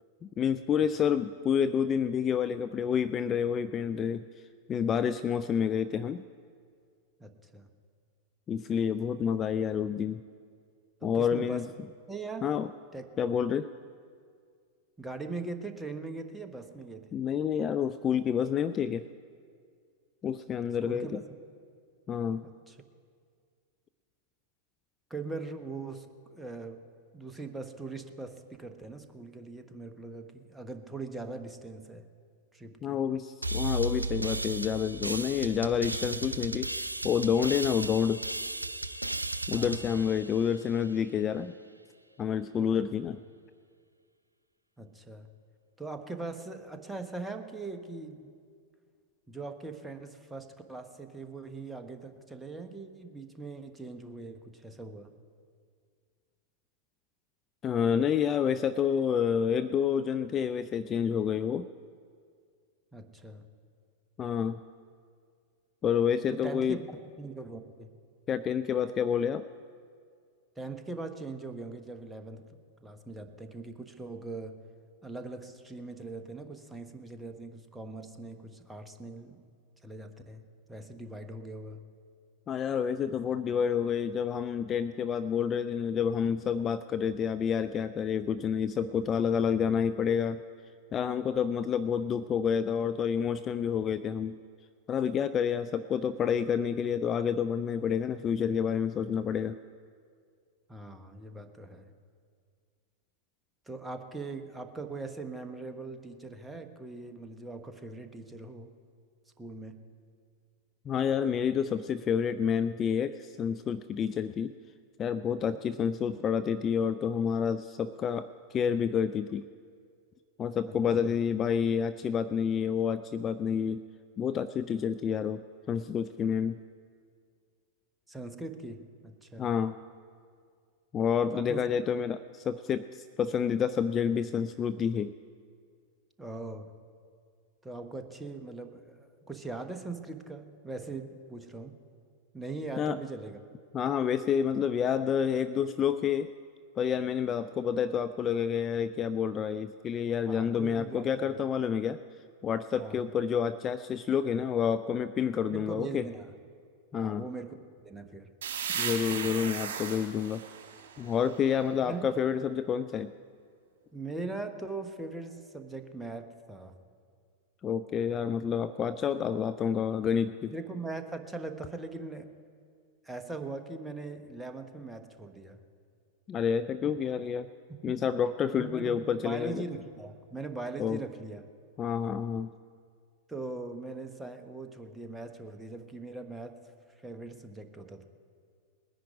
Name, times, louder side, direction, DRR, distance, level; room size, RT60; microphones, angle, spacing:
voice 1, 0.2-4.3 4.7-6.2 8.5-10.2 11.0-11.7 12.4-12.7 13.2-13.7 17.1-19.1 20.2-21.2 22.1-22.5 32.8-38.2 39.5-41.5 42.2-43.2 57.6-61.7 64.2-64.6 65.8-66.8 68.3-69.5 82.5-90.4 90.9-94.4 94.9-99.6 110.9-114.5 115.0-119.4 120.4-123.8 124.2-125.4 125.7-126.6 129.4-129.7 130.9-135.1 142.8-143.0 143.7-146.3 146.8-152.0 152.4-156.1 156.9-157.2 158.7-160.4 161.0-163.1 167.6-170.5 176.3-177.5 177.8-179.6 180.8-181.0 181.8-182.5, left 7 dB, 25° left, 12 dB, 0.4 m, -29 dB
voice 2, 7.2-7.7 11.0-11.7 12.1-12.5 12.9-13.1 15.0-17.1 20.8-21.3 22.4-22.8 25.1-26.8 27.1-32.1 32.5-33.0 39.5-39.8 42.7-42.8 44.8-45.3 45.8-48.4 49.3-55.1 62.9-63.5 66.3-67.9 70.6-72.5 72.8-74.6 75.0-79.4 79.8-81.8 100.7-101.9 103.7-108.7 109.4-109.8 120.7-121.1 128.1-129.5 131.3-131.7 136.2-136.7 137.6-141.8 142.3-143.4 150.3-151.4 152.8-153.0 155.5-156.3 156.9-157.6 157.8-158.3 159.1-159.5 161.8-162.1 163.9-166.8 170.5-172.3 173.0-175.6 176.8-177.0 177.7-177.8 178.6-181.5 183.3-186.6 187.0-188.0, right 3 dB, 10° right, 6 dB, 1.2 m, -41 dB
sound 1, 33.4-40.9, right 2 dB, 80° right, 0.5 m, -35 dB
sound 2, 158.4-162.0, right 7 dB, 60° right, 1.7 m, -37 dB
20.0 x 10.0 x 5.0 m, 2.1 s
figure-of-eight pair, 90°, 0 cm